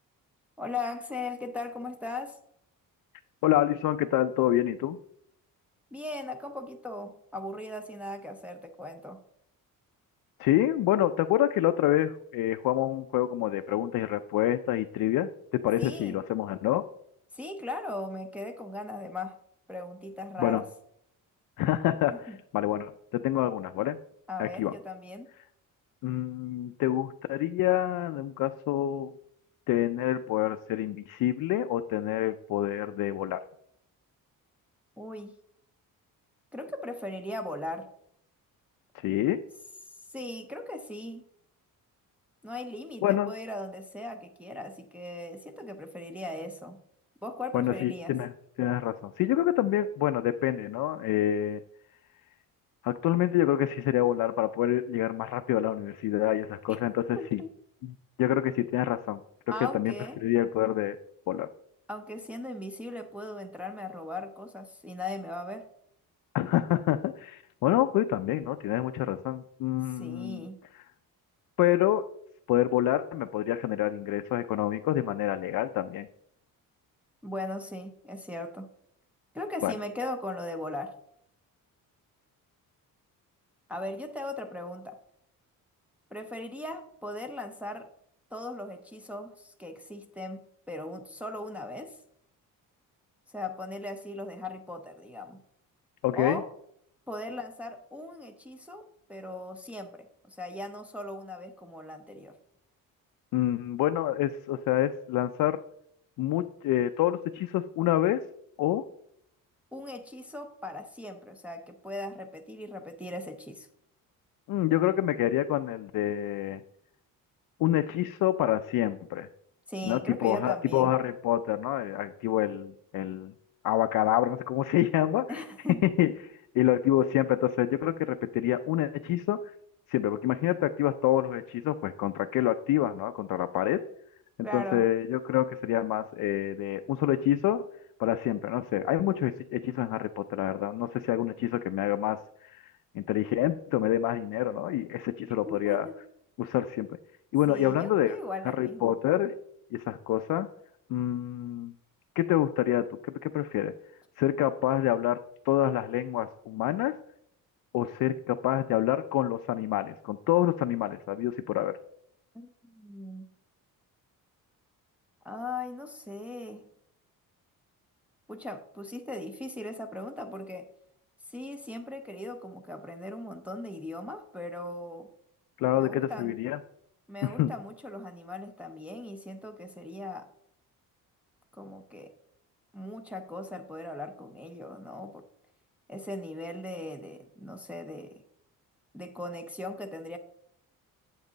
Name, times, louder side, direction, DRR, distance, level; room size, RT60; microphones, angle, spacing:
voice 1, 0.6-2.4 5.9-9.2 15.8-16.2 17.3-19.4 19.7-20.7 22.1-22.4 24.3-25.3 35.0-35.4 36.5-37.9 40.1-41.2 42.4-46.8 47.2-48.2 56.7-56.8 57.2-57.5 59.5-60.2 61.9-65.7 69.9-70.6 77.2-78.7 79.3-80.9 83.7-85.0 86.1-87.9 88.3-92.0 93.3-95.4 96.1-96.5 97.1-102.4 109.7-113.7 119.7-120.9 125.3-125.8 134.4-134.9 145.5-146.0 147.5-149.0 162.3-163.3 165.2-166.7 168.3-170.7 171.3-175.1 175.7-176.4 177.1-180.3 181.5-182.1 182.7-185.2 185.9-188.2 188.9-190.2, left 2 dB, 5° right, 3 dB, 0.5 m, -38 dB
voice 2, 3.4-5.0 10.4-16.8 20.4-20.6 21.6-24.0 24.4-24.7 26.0-29.1 29.7-33.4 39.0-39.4 43.0-43.3 47.5-48.3 48.6-51.6 52.8-57.4 58.2-59.2 59.7-59.9 60.2-61.0 61.3-61.5 66.3-70.4 71.6-72.1 72.5-76.1 79.6-79.7 96.0-96.4 103.3-105.6 106.2-108.2 108.6-108.8 114.5-116.6 117.6-119.3 119.8-123.3 123.6-125.4 125.8-129.5 129.9-133.8 134.4-137.6 138.0-145.9 146.4-146.9 147.3-148.2 148.6-149.3 149.7-150.5 150.9-151.7 152.2-153.7 154.2-155.2 155.4-157.0 157.7-161.8 175.6-176.6 177.2-177.5, left 13 dB, 70° left, 8 dB, 0.5 m, -27 dB
8.0 x 7.4 x 3.9 m, 0.71 s
cardioid pair, 165°, 35 cm